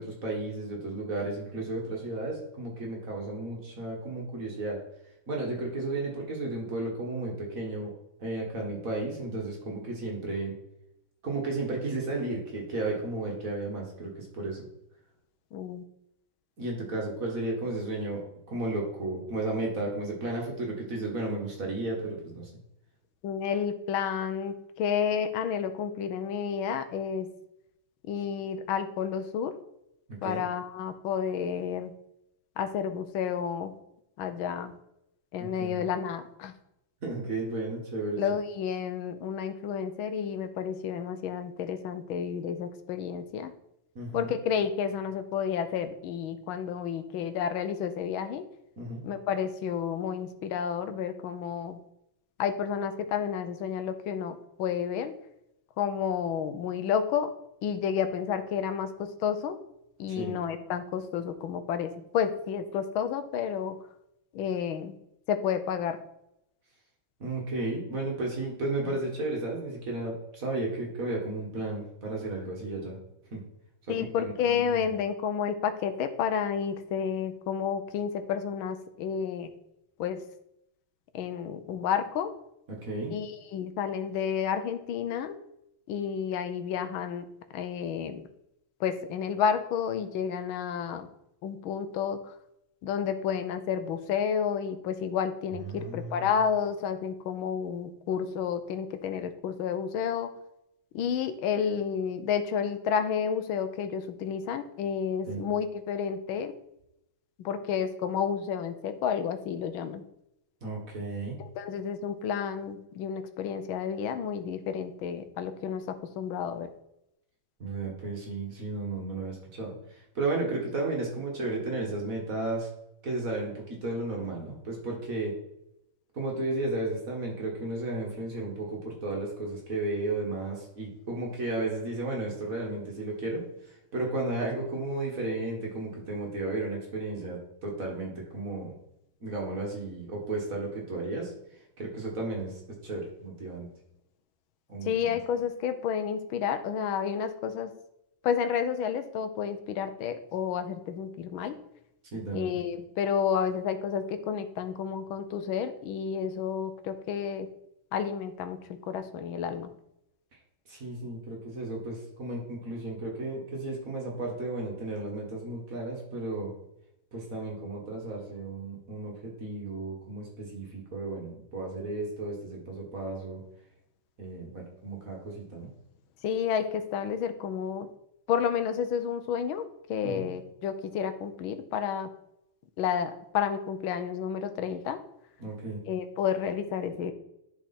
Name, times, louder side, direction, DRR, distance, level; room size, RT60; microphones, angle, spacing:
voice 1, 0.0-4.9 5.3-10.6 11.2-14.7 16.6-22.5 30.1-30.4 35.4-35.9 37.0-38.2 44.0-44.3 48.8-49.0 60.1-60.4 67.2-73.0 73.3-73.4 73.9-74.9 82.7-83.1 95.7-96.3 105.3-105.4 110.6-111.4 117.6-122.7 123.0-125.4 126.1-138.7 139.2-141.3 141.8-143.7 144.7-145.2 152.1-152.6 160.3-160.4 160.7-166.5 167.1-173.4 174.2-175.7 180.0-180.3 185.4-185.8, right 2 dB, 45° right, -1 dB, 2.0 m, -34 dB
voice 2, 15.5-15.8 23.2-27.3 28.0-29.5 30.2-31.9 32.6-33.7 34.2-34.7 35.3-36.5 38.2-43.5 44.1-48.4 49.0-51.8 52.4-55.1 55.8-57.3 57.6-59.6 60.0-63.8 64.3-64.9 65.3-66.0 68.8-68.9 73.9-79.5 80.0-80.2 81.1-82.3 83.1-85.4 85.9-88.3 88.8-91.1 91.4-92.4 92.8-100.3 100.9-106.5 107.4-110.0 111.4-116.7 144.8-147.7 148.2-151.6 152.3-157.5 157.9-159.7 176.2-177.9 178.3-182.1 182.8-185.0 185.9-187.1, left 7 dB, 80° left, 9 dB, 1.6 m, -31 dB
10.5 x 4.4 x 4.3 m, 0.81 s
omnidirectional pair, 2.2 m